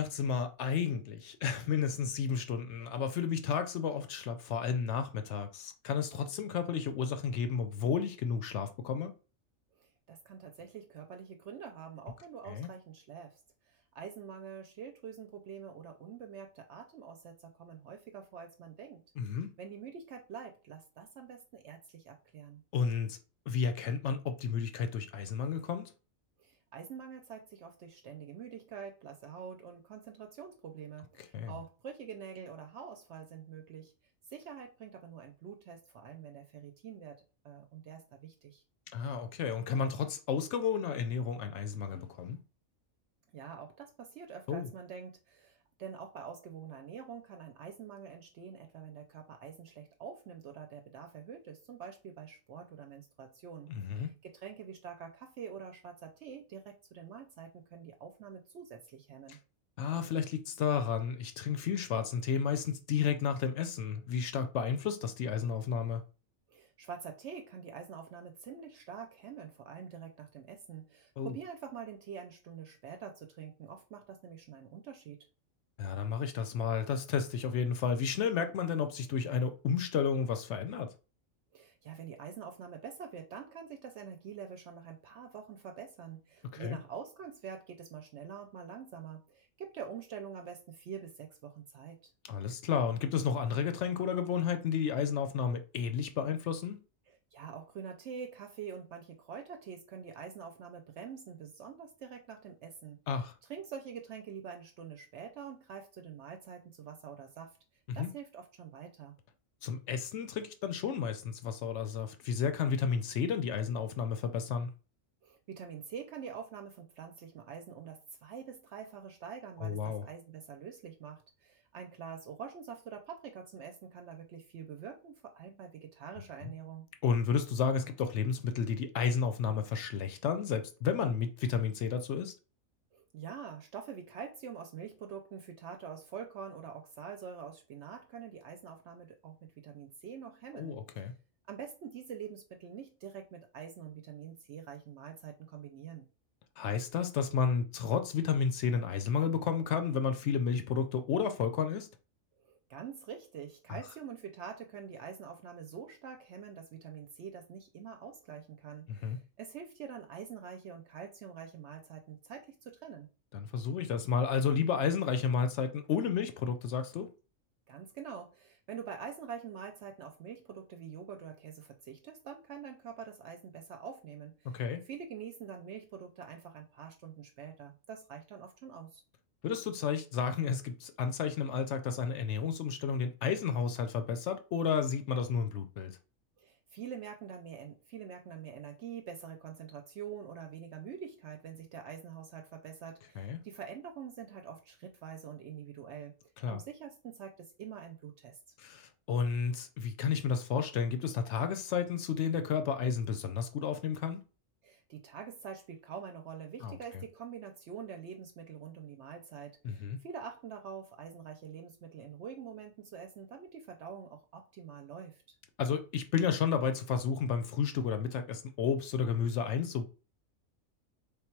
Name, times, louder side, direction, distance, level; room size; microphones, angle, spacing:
voice 1, 0.0-9.1 12.5-12.7 19.2-19.5 22.7-23.2 23.5-25.9 31.3-31.5 38.9-42.4 44.5-44.7 53.7-54.1 59.3-59.4 59.8-66.0 71.2-71.3 75.8-80.9 86.5-86.8 92.3-96.8 103.1-103.3 107.9-108.1 109.6-114.7 119.6-120.0 127.0-132.3 140.5-141.1 146.6-151.9 153.7-153.8 159.0-159.2 163.3-167.1 174.4-174.8 179.4-186.0 193.2-193.4 196.4-196.6 198.6-204.2 206.6-206.7 209.6-210.0 215.6-219.9, left 7 dB, 70° left, 0.8 m, -32 dB
voice 2, 9.8-13.4 13.7-19.0 19.6-22.6 26.4-33.9 34.3-38.6 43.3-59.4 66.5-75.2 81.5-92.1 97.1-103.2 103.5-107.6 107.9-109.1 115.2-126.9 132.9-141.1 141.5-146.1 152.4-163.1 167.7-179.0 186.4-196.1 196.5-198.4 204.6-215.2, right 7 dB, 65° right, 0.8 m, -46 dB
3.5 x 2.3 x 4.4 m
omnidirectional pair, 1.3 m